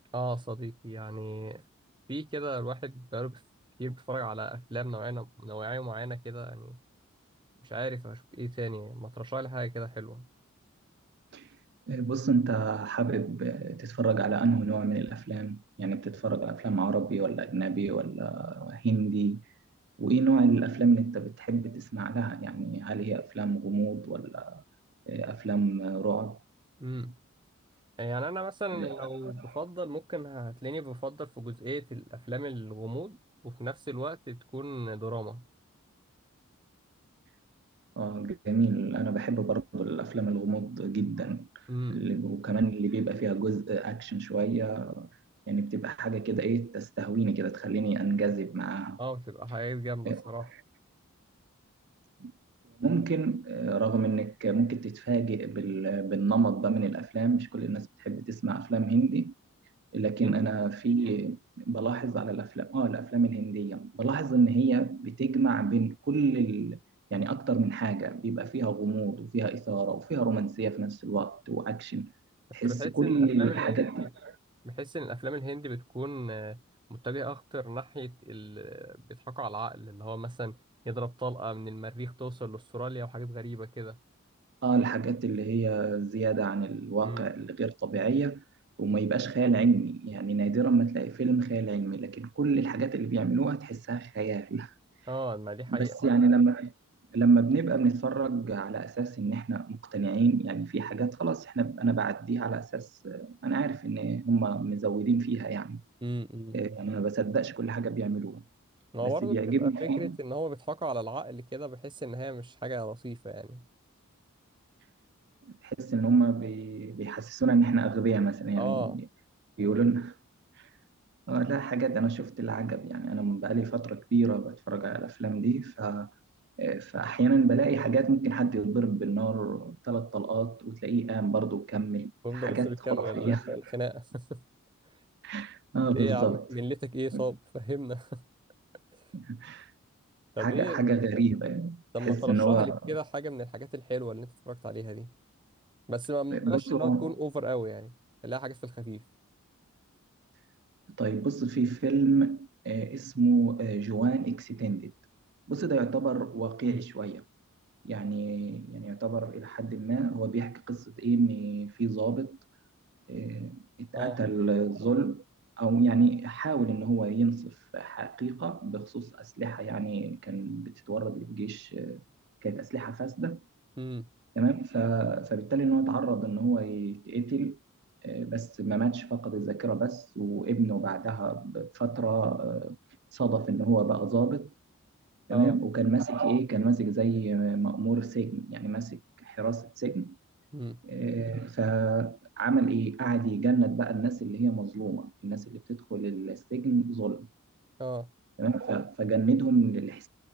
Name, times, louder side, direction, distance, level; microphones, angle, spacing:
voice 1, 0.1-1.6 2.1-3.4 3.8-6.8 7.6-10.3 26.8-27.2 28.0-33.2 33.4-35.4 41.7-42.1 49.0-50.5 60.2-60.4 72.6-74.1 74.6-76.6 76.9-80.6 80.8-84.0 87.0-87.3 95.1-95.9 106.0-106.6 108.9-113.6 118.6-119.0 132.2-134.4 135.9-138.2 140.4-140.8 141.9-145.1 145.9-147.9 148.2-149.0 156.6-156.9 163.9-164.2 173.8-174.1 185.3-185.5 190.5-190.8 197.8-198.1, right 2 dB, 20° right, 1.0 m, -36 dB
voice 2, 11.9-19.4 20.0-24.6 25.1-26.4 28.7-29.6 38.0-45.1 45.5-49.0 50.1-50.6 52.2-52.3 52.8-59.3 59.9-66.8 67.1-72.1 72.5-74.4 84.6-88.4 88.8-94.7 95.7-96.7 97.1-105.8 106.5-108.4 109.0-110.2 115.6-119.0 119.6-120.2 120.6-120.7 121.3-126.1 126.6-133.6 135.2-136.4 137.1-137.2 139.1-139.7 140.4-142.8 146.3-147.1 151.0-154.9 155.5-157.2 157.8-162.4 163.1-165.2 165.6-172.0 172.4-173.4 174.4-177.6 178.0-182.8 183.1-184.5 185.3-190.1 190.8-197.3 198.4-200.1, right 4 dB, 50° right, 0.4 m, -28 dB
head